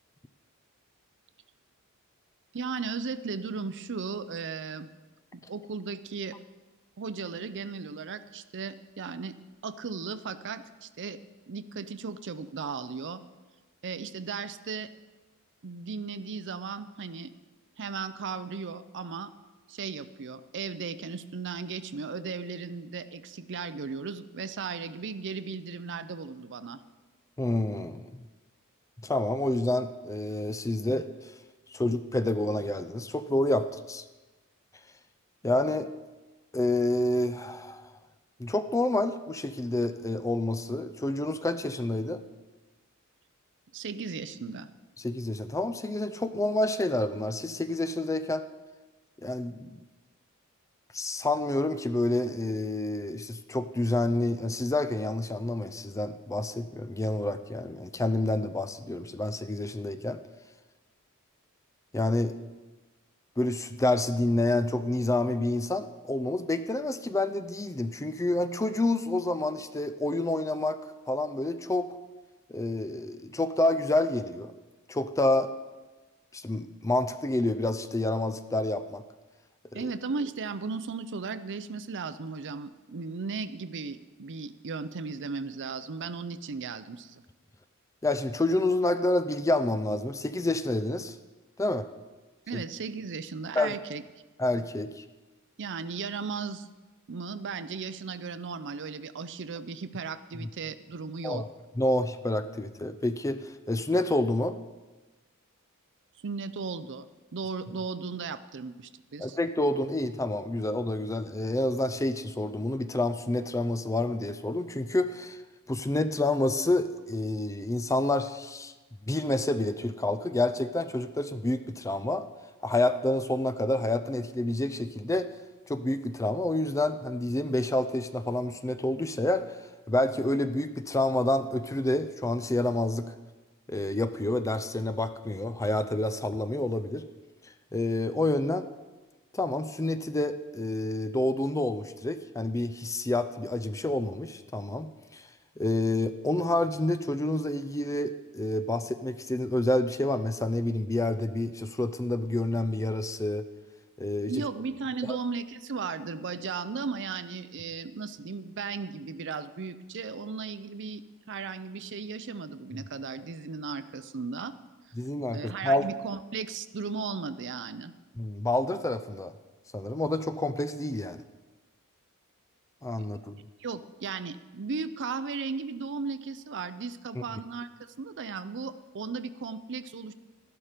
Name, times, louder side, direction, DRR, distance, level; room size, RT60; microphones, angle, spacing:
voice 1, 2.5-4.9 5.5-6.4 7.0-9.3 9.6-11.2 11.5-13.2 13.8-14.9 15.6-17.3 17.8-19.3 19.7-26.8 43.7-44.7 79.7-87.2 92.5-94.0 95.6-96.7 97.1-101.4 106.2-107.1 107.3-109.4 154.3-164.5 165.3-167.9 173.6-177.7 178.0-180.1, right 5 dB, 55° right, 13 dB, 0.6 m, -36 dB
voice 2, 27.4-28.1 29.0-31.3 31.7-34.0 35.4-35.9 36.5-37.9 38.4-42.2 45.0-48.4 49.2-49.8 50.9-60.2 61.9-62.3 63.4-70.8 71.1-72.0 72.5-74.5 74.9-75.5 76.3-79.0 79.7-79.9 88.0-91.2 91.6-91.9 92.5-92.6 93.6-93.7 94.4-95.0 100.4-100.5 101.2-101.5 101.8-104.5 109.2-115.4 115.7-118.7 119.1-122.3 122.6-125.3 125.7-129.6 129.9-133.1 133.7-137.1 137.4-138.7 139.3-145.3 145.6-153.5 154.0-154.5 165.0-165.9 168.2-169.3 169.7-171.2 172.8-173.4 177.1-177.2, left 2 dB, 15° left, 11 dB, 0.5 m, -28 dB
13.0 x 11.5 x 5.1 m, 1.2 s
head